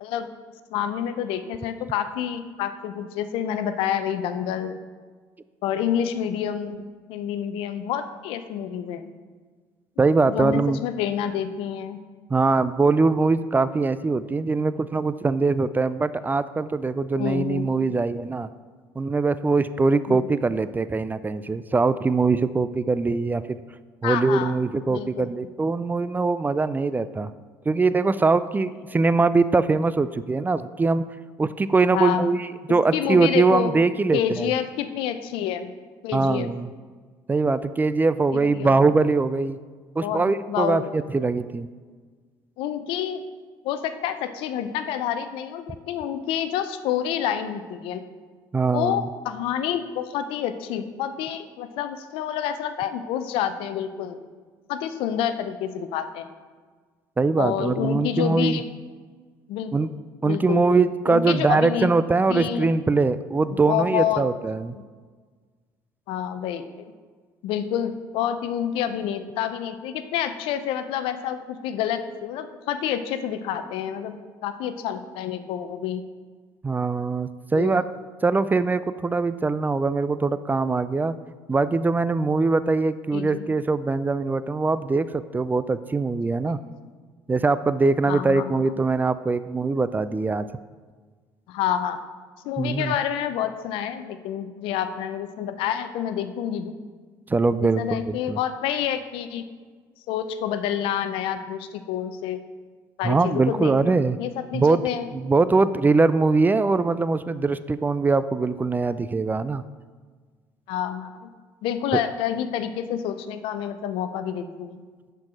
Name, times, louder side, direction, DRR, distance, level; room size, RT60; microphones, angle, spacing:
voice 1, 0.7-4.8 5.6-9.1 10.3-12.0 17.2-17.7 20.1-20.3 24.0-24.5 24.9-25.3 31.9-32.3 32.9-33.7 34.1-35.7 36.0-36.5 38.3-38.9 40.0-40.9 42.6-43.2 43.6-48.0 48.7-54.2 54.7-56.3 57.4-58.6 59.5-59.7 60.2-61.9 62.2-62.7 63.5-64.3 64.7-64.8 66.1-66.6 67.4-76.0 77.5-77.8 83.1-83.3 88.1-88.5 91.5-92.0 92.4-96.7 97.6-99.4 100.1-102.4 103.0-105.1 110.7-111.1 111.6-114.8, left 9 dB, 70° left, 10 dB, 0.6 m, -28 dB
voice 2, 10.0-10.8 12.3-18.5 19.0-23.6 24.0-27.3 27.7-31.1 31.4-34.5 36.1-36.7 37.3-39.6 40.0-41.7 48.5-49.1 57.2-58.6 59.7-59.9 60.2-64.8 76.6-77.8 78.2-81.1 81.5-86.6 87.3-90.5 92.6-92.9 97.3-98.4 103.0-104.2 104.5-104.8 105.1-109.6, right 3 dB, 20° right, 14 dB, 0.4 m, -22 dB
10.5 x 4.6 x 4.9 m, 1.5 s
hypercardioid pair, 70°, 9 cm